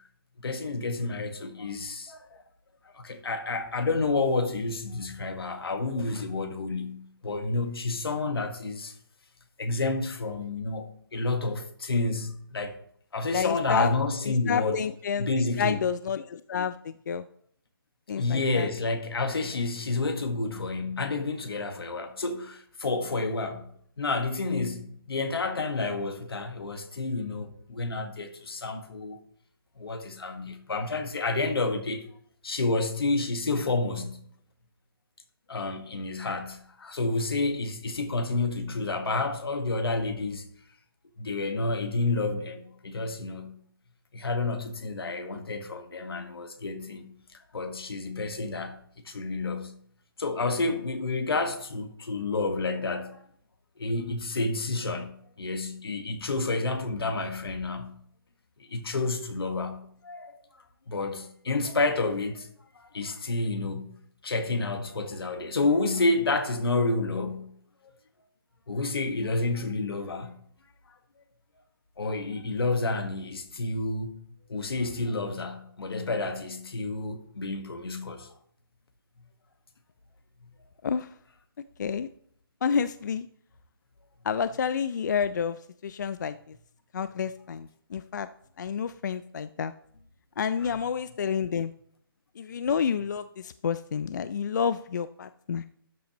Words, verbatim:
The person is getting married to is okay. I, I, I don't know what word to use to describe her. I won't use the word holy, but you know, she's someone that is exempt from you know a lot of things. Like I'll say Like you someone that has start not you seen the start world thinking the guy basically. does not deserve the girl. Things like that. Yes, like I'll say she's she's way too good for him, and they've been together for a while. So for for a while. Now the thing is, the entire time that I was with her, it was still you know going out there to sample what is happening. But I'm trying to say, at the end of the day, she was still she's still foremost um in his heart. So we'll say he, he still continued to choose her. Perhaps all the other ladies, they were not he didn't love them. They just you know he had one or two things that he wanted from them and was getting, but she's the person that he truly loves. So I'll say with, with regards to to love like that, it, it's a decision. Yes, he, he chose. For example, that my friend now, he chose to love her, but in spite of it, he's still you know checking out what is out there. So will we say that is not real love? Will we say he doesn't truly love her? Or he, he loves her and he still will say he still loves her, but despite that he's still being promiscuous. Oh, okay. Honestly, I've actually heard of situations like this countless times. In fact, I know friends like that. And me, I'm always telling them, if you know you love this person, yeah, you love your partner,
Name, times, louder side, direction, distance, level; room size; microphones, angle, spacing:
voice 1, 0.4-2.4 2.9-8.9 9.6-12.8 13.1-14.8 15.2-15.8 18.1-23.7 24.0-29.2 29.8-32.0 32.4-34.2 35.5-40.4 41.2-43.6 44.1-47.1 47.5-48.8 49.0-49.7 50.2-53.2 53.8-58.0 58.7-60.4 60.9-62.5 62.7-64.0 64.2-67.5 68.7-70.4 72.0-74.2 74.5-78.3 80.4-80.5 90.6-90.7, left 3 dB, 90° left, 1.5 m, -30 dB
voice 2, 13.3-13.9 14.3-17.2 18.1-18.7 80.8-81.1 81.8-82.1 82.6-83.3 84.2-86.6 86.9-88.3 88.6-89.7 90.4-91.7 92.4-95.6, left 7 dB, 50° left, 0.4 m, -29 dB
12.5 x 7.7 x 3.0 m
hypercardioid pair, 165°, 12 cm